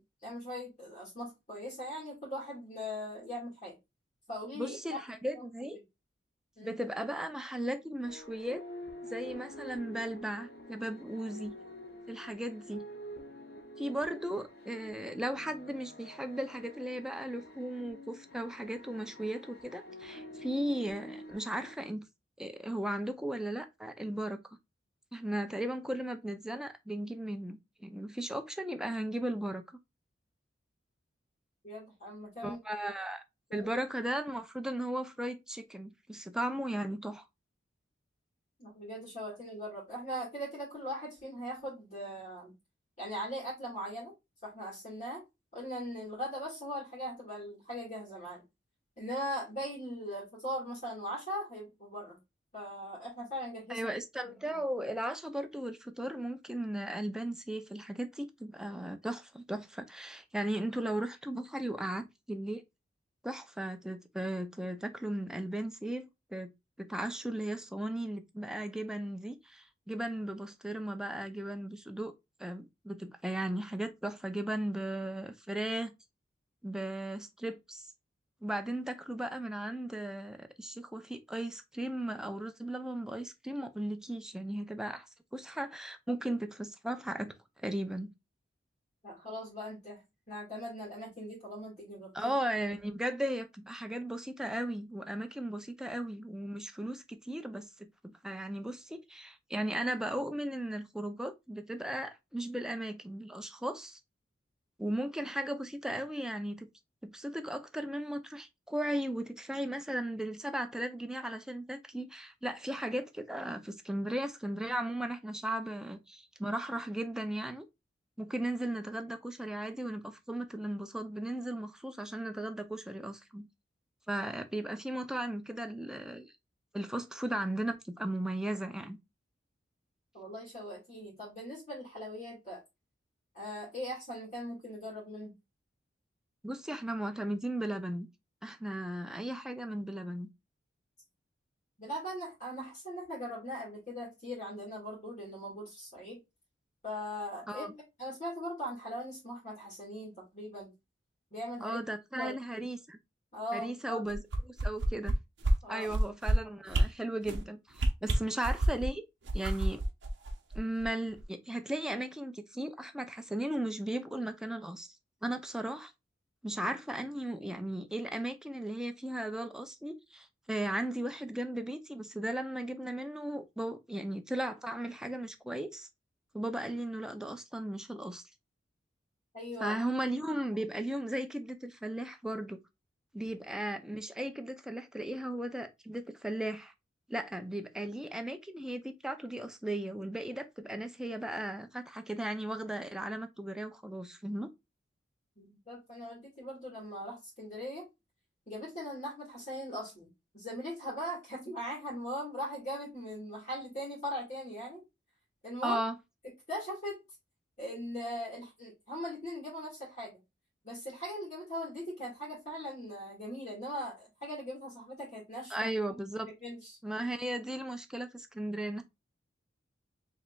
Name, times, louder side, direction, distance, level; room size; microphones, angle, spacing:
voice 1, 0.0-3.8 4.3-5.0 5.3-5.7 6.6-6.8 31.6-32.6 33.5-33.7 38.6-42.5 43.0-44.1 44.4-45.2 45.5-48.4 49.0-52.2 52.5-53.8 54.2-54.6 89.0-90.0 90.3-92.3 130.1-132.6 133.3-135.3 141.8-146.2 146.8-150.7 151.3-151.8 152.1-152.6 153.3-154.0 155.6-155.9 179.3-179.8 195.4-197.8 198.5-200.1 200.3-204.8 205.4-205.8 206.5-207.0 207.6-210.2 210.6-216.0 216.4-216.8, equal, 40° left, 2.0 m, -40 dB
voice 2, 4.6-5.8 6.6-8.6 9.1-11.6 12.1-12.9 13.8-22.1 22.4-24.4 25.1-29.6 32.4-33.2 33.5-37.2 53.7-62.6 63.2-66.5 66.8-72.1 72.4-75.9 76.6-77.9 78.4-85.1 85.3-87.3 87.6-88.1 92.1-104.0 104.8-106.7 107.0-117.6 118.2-123.5 124.1-126.3 126.7-129.0 136.4-138.1 138.4-140.3 147.5-147.7 151.6-153.0 153.5-154.2 154.5-155.2 155.7-159.0 159.3-159.8 160.5-164.9 165.2-165.9 166.4-175.9 176.3-178.2 179.6-182.6 183.1-186.7 187.1-194.5 205.6-205.9 215.5-216.3 216.8-218.8, right 1 dB, 5° right, 0.4 m, -36 dB
sound 1, 8.0-21.7, equal, 55° left, 0.7 m, -48 dB
sound 2, 154.1-155.1 155.4-155.6 155.9-156.3 156.7-156.9 157.2-157.4 157.8-158.9 159.3-160.9 161.2-161.3, right 1 dB, 65° right, 0.7 m, -29 dB
4.6 x 3.3 x 2.3 m
head